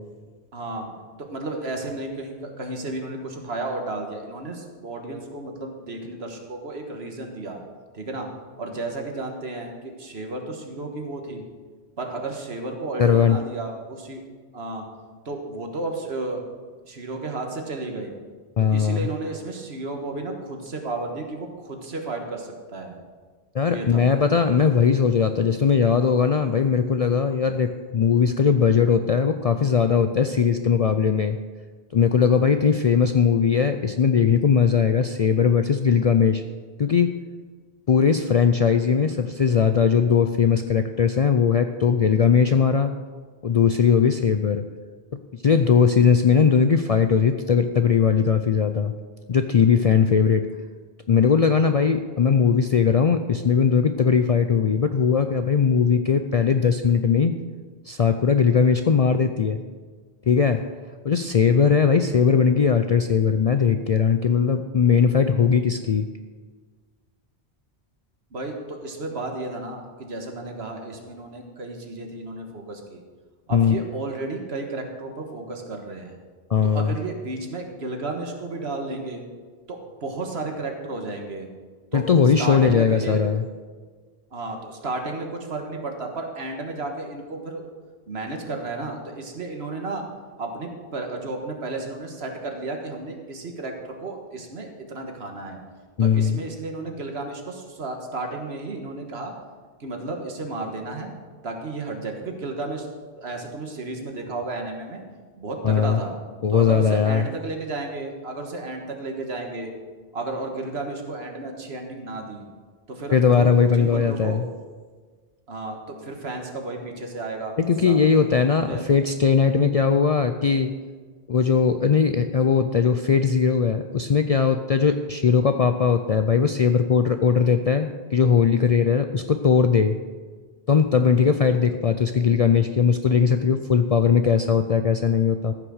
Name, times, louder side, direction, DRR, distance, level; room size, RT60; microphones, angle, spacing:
voice 1, 0.5-7.6 7.9-8.3 8.6-11.4 12.0-14.2 14.5-14.8 15.2-16.4 16.8-18.1 18.7-23.0 23.7-24.1 68.3-73.0 73.5-76.1 76.6-79.2 79.7-81.5 81.9-82.0 82.4-83.2 84.3-87.6 88.1-90.0 90.4-95.6 96.0-99.3 99.8-101.1 101.4-102.9 103.2-105.0 105.4-106.1 106.5-109.7 110.1-112.5 112.9-114.4 115.5-117.6 117.8-118.0 118.5-118.8, right 2 dB, 70° right, 3 dB, 1.7 m, -33 dB
voice 2, 13.0-13.4 18.6-19.1 23.5-31.4 31.9-36.4 36.8-37.1 37.9-42.9 43.4-44.6 45.4-48.9 49.3-50.5 51.1-57.3 57.9-59.6 60.3-60.6 61.0-66.1 73.5-73.7 76.5-76.9 81.9-83.4 96.0-96.4 105.6-106.0 106.4-107.3 113.1-114.4 117.6-120.7 121.3-130.0 130.7-135.5, left 6 dB, 55° left, 8 dB, 0.4 m, -19 dB
14.5 x 6.0 x 6.4 m, 1.5 s
omnidirectional pair, 1.1 m